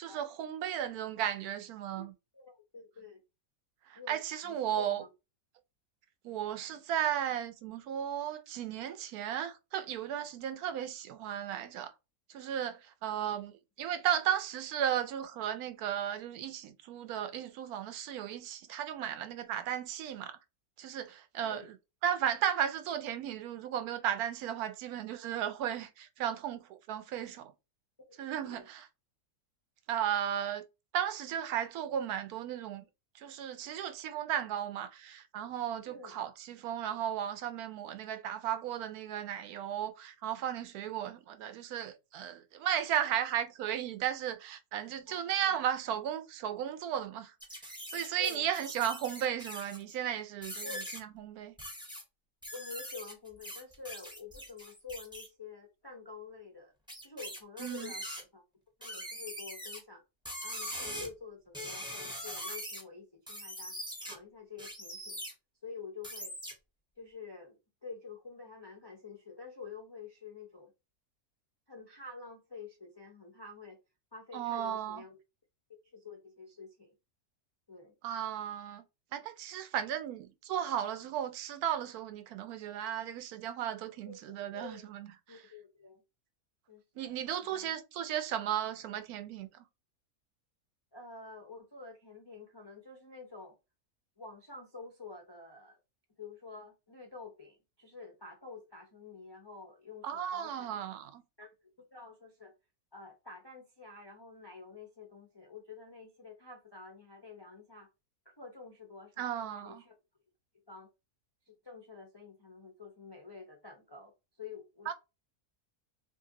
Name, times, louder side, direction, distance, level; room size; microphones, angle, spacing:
voice 1, 0.0-2.1 3.9-5.0 6.2-11.9 12.3-13.5 13.8-20.4 20.8-21.6 22.0-27.5 28.2-28.9 29.9-30.6 30.9-32.9 33.1-47.3 47.9-50.7 50.9-51.5 57.6-57.9 74.3-75.0 78.0-78.8 79.1-85.4 87.0-89.5 100.0-101.2 109.2-109.8 114.9-115.0, right 10 dB, 80° right, 1.0 m, -35 dB
voice 2, 2.3-3.2 3.9-5.1 13.1-13.4 21.4-21.7 28.1-28.7 35.8-36.2 45.1-45.5 48.2-48.5 50.6-50.9 52.5-56.7 57.0-58.4 58.8-60.0 60.4-63.7 64.0-65.2 65.6-66.3 67.0-70.7 71.7-73.8 74.1-75.2 75.9-76.9 77.7-77.9 84.1-84.9 85.3-86.0 86.7-87.7 90.9-93.5 94.2-95.8 96.2-100.8 101.4-101.5 101.9-102.5 102.9-107.9 108.2-109.9 110.7-110.9 111.5-114.9, left 4 dB, 40° left, 0.3 m, -49 dB
sound 1, 47.4-49.9 50.4-51.0 51.6-52.0 52.4-55.3 56.9-58.2 58.8-59.8 60.2-61.1 61.5-62.8 63.3-64.1 64.6-65.3 66.0-66.5, equal, 5° right, 0.7 m, -42 dB
2.8 x 2.5 x 3.7 m
omnidirectional pair, 1.6 m